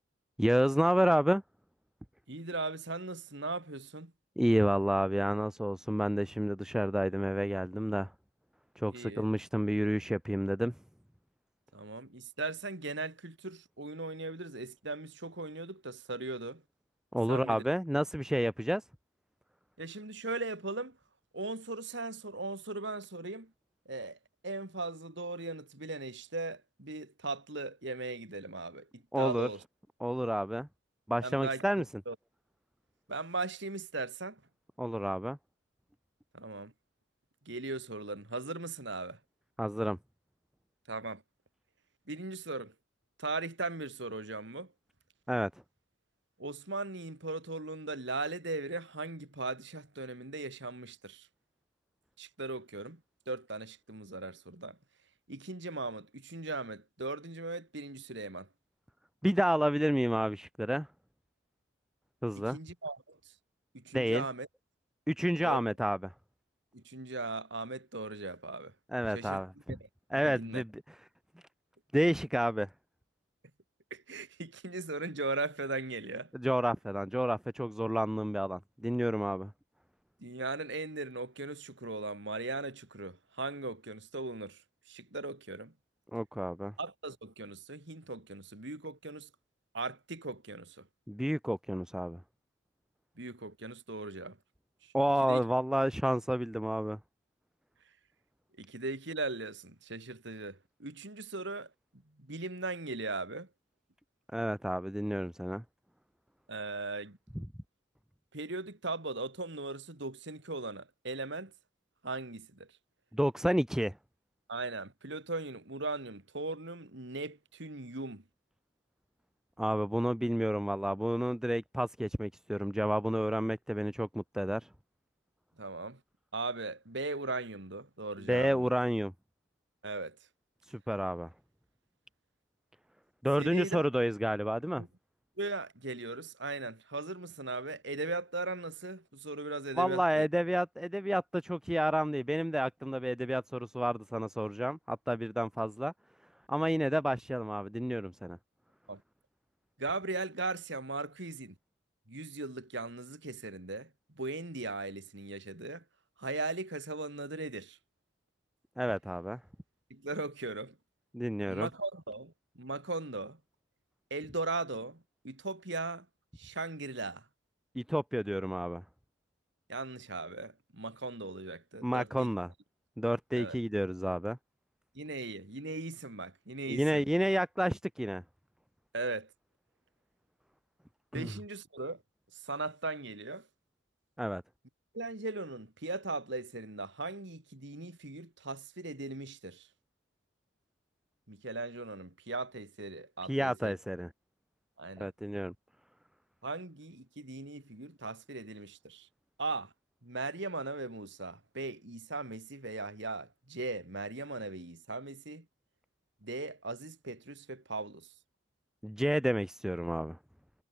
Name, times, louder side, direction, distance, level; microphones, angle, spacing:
voice 1, 0.4-1.4 4.4-8.1 8.8-10.7 17.1-18.8 29.1-29.5 30.0-30.7 31.1-31.8 34.8-35.4 39.6-40.0 45.3-45.5 59.2-60.9 62.2-62.6 63.9-64.2 65.1-66.1 68.9-69.5 70.1-70.7 71.9-72.7 76.3-79.5 86.1-86.7 91.1-92.2 94.9-97.0 104.3-105.6 107.4-107.5 113.1-113.9 119.6-124.7 128.3-129.1 130.6-131.3 133.2-134.8 139.8-145.9 146.5-148.4 158.8-159.4 161.1-161.7 167.7-168.8 171.8-172.5 173.0-174.4 176.7-178.2 181.1-181.3 184.2-184.4 193.3-194.1 195.0-195.5 208.8-210.2, equal, 5° right, 0.6 m, -30 dB
voice 2, 2.3-4.1 8.9-9.3 11.7-16.6 17.3-17.6 19.8-21.0 21.3-23.5 23.9-24.2 24.4-29.6 31.2-31.6 32.1-32.2 33.1-34.4 36.3-36.7 37.5-39.2 40.9-41.2 42.1-42.7 43.2-44.7 46.4-51.3 52.2-53.0 53.3-54.8 55.3-58.5 62.4-63.2 63.7-64.5 65.4-65.6 66.7-68.7 69.1-69.4 69.7-69.8 70.2-70.6 73.9-76.3 80.2-84.6 84.9-85.7 86.8-89.3 89.7-90.9 93.2-94.4 94.8-94.9 95.2-95.4 98.6-101.7 102.2-103.5 106.5-107.2 108.3-111.5 112.0-112.7 114.5-118.2 125.6-126.0 126.3-128.7 129.8-130.2 133.4-133.8 134.8-134.9 135.4-140.3 148.9-149.0 149.8-151.5 152.1-153.9 154.2-155.8 156.2-157.8 159.9-160.8 161.5-163.4 164.1-166.1 166.4-167.2 169.7-172.3 173.3-173.5 174.9-177.0 178.9-179.3 181.1-182.0 182.3-183.5 184.9-189.7 191.3-193.7 194.8-195.1 196.4-199.1 199.4-199.7 200.0-205.5 206.2-208.1, right 3 dB, 60° right, 2.5 m, -38 dB
head